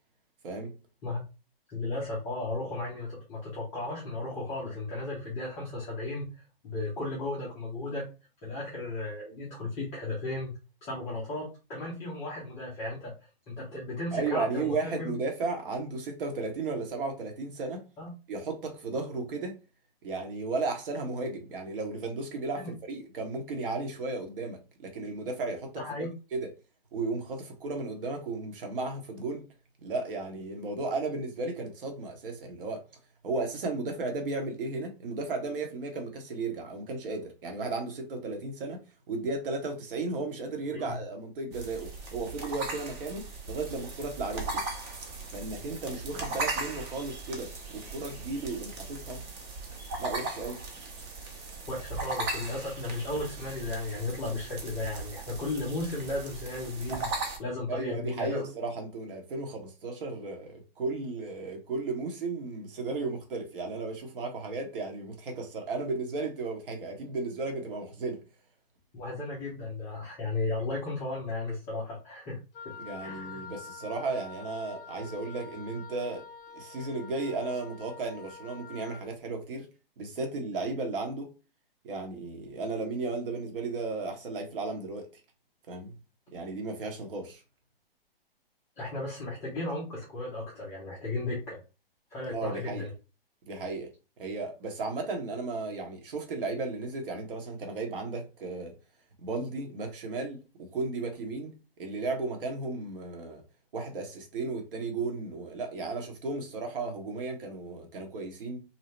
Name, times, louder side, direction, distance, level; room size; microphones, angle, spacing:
voice 1, 1.7-8.1 8.4-10.5 10.8-13.1 13.5-15.1 18.0-18.1 22.6-22.7 25.8-26.1 40.7-41.0 45.8-45.9 51.7-57.1 57.4-58.4 68.9-72.4 72.6-72.7 73.0-73.4 88.8-91.6 92.1-92.9, left 2 dB, 10° left, 0.3 m, -35 dB
voice 2, 14.1-17.8 18.3-19.5 20.0-25.7 26.0-26.5 26.9-29.4 29.8-32.8 33.2-44.6 45.3-49.2 50.0-50.6 57.7-68.2 72.8-76.2 76.5-79.7 80.0-81.3 81.8-85.1 85.7-85.9 86.3-87.4 92.3-92.9 93.5-93.9 94.2-98.7 99.2-103.4 103.7-108.6, right 3 dB, 60° right, 1.0 m, -34 dB
sound 1, 41.5-57.4, right 3 dB, 25° right, 0.6 m, -38 dB
Wind instrument woodwind instrument, 72.5-79.1, left 5 dB, 65° left, 0.5 m, -46 dB
2.7 x 2.0 x 3.1 m
hypercardioid pair, 140°, 30 cm